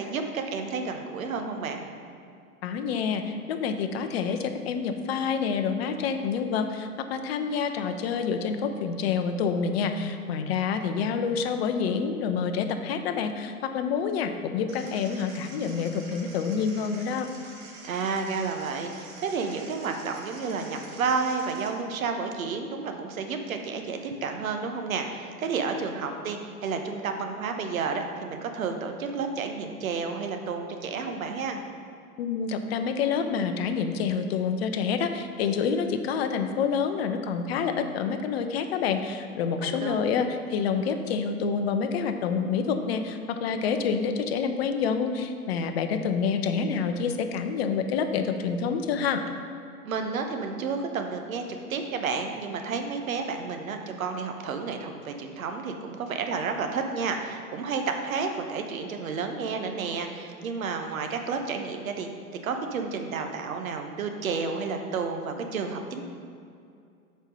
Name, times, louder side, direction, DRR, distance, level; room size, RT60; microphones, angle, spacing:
voice 1, 0.0-1.8 17.8-31.6 39.6-40.2 49.8-51.4 51.7-62.1 62.4-66.0, right 5 dB, 65° right, 5 dB, 1.0 m, -31 dB
voice 2, 2.6-17.3 32.2-49.2, left 6 dB, 45° left, 7 dB, 0.7 m, -27 dB
sound 1, 14.7-21.7, right 3 dB, 35° right, 1.4 m, -47 dB
8.0 x 4.5 x 5.3 m, 2.4 s
figure-of-eight pair, 110°, 44 cm